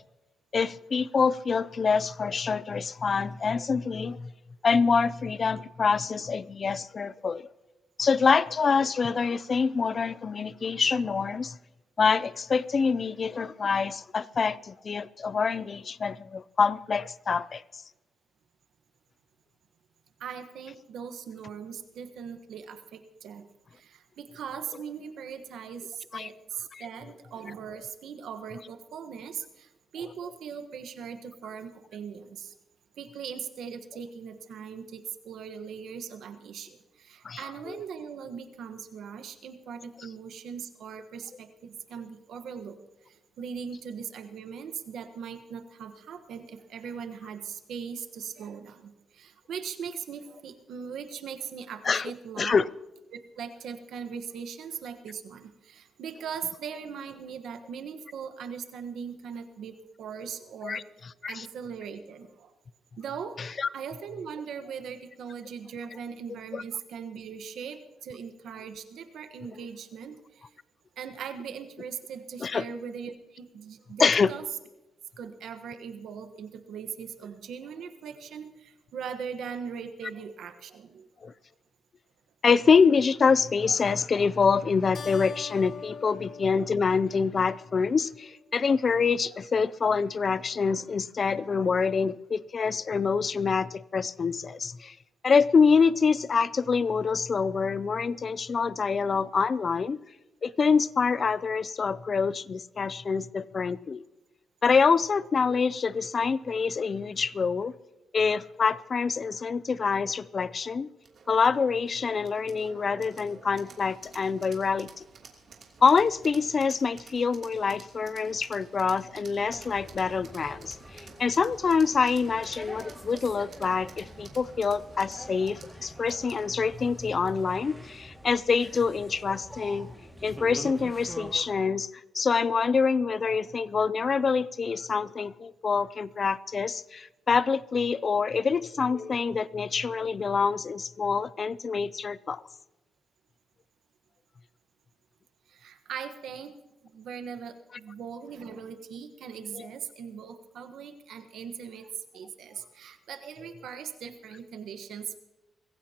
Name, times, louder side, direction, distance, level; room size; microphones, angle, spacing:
voice 1, 0.5-4.3 4.6-7.5 8.0-11.6 12.0-17.6 26.1-26.3 26.7-26.9 37.2-37.4 37.7-37.8 51.8-52.1 52.4-52.6 60.6-60.8 61.2-61.5 63.4-63.7 66.5-66.6 72.4-72.6 74.0-74.3 81.2-81.3 82.4-94.9 95.2-100.0 100.4-104.0 104.6-107.7 108.1-110.9 111.3-114.9 115.8-129.9 130.2-131.9 132.1-142.4 149.5-149.7, left 5 dB, 40° left, 0.4 m, -26 dB
voice 2, 20.2-23.4 23.7-32.5 33.0-42.8 43.0-52.6 53.1-60.8 61.3-62.5 63.0-63.4 63.7-70.5 71.0-74.4 75.2-81.4 145.5-146.5 146.8-155.2, right 7 dB, 75° right, 1.2 m, -40 dB
Keyboard (musical), 84.9-87.8, left 6 dB, 60° left, 1.4 m, -43 dB
sound 1, 111.0-127.6, right 5 dB, 60° right, 2.9 m, -52 dB
sound 2, 119.4-131.4, right 1 dB, 5° right, 2.1 m, -45 dB
24.0 x 15.5 x 2.9 m
cardioid pair, 100°, 0 cm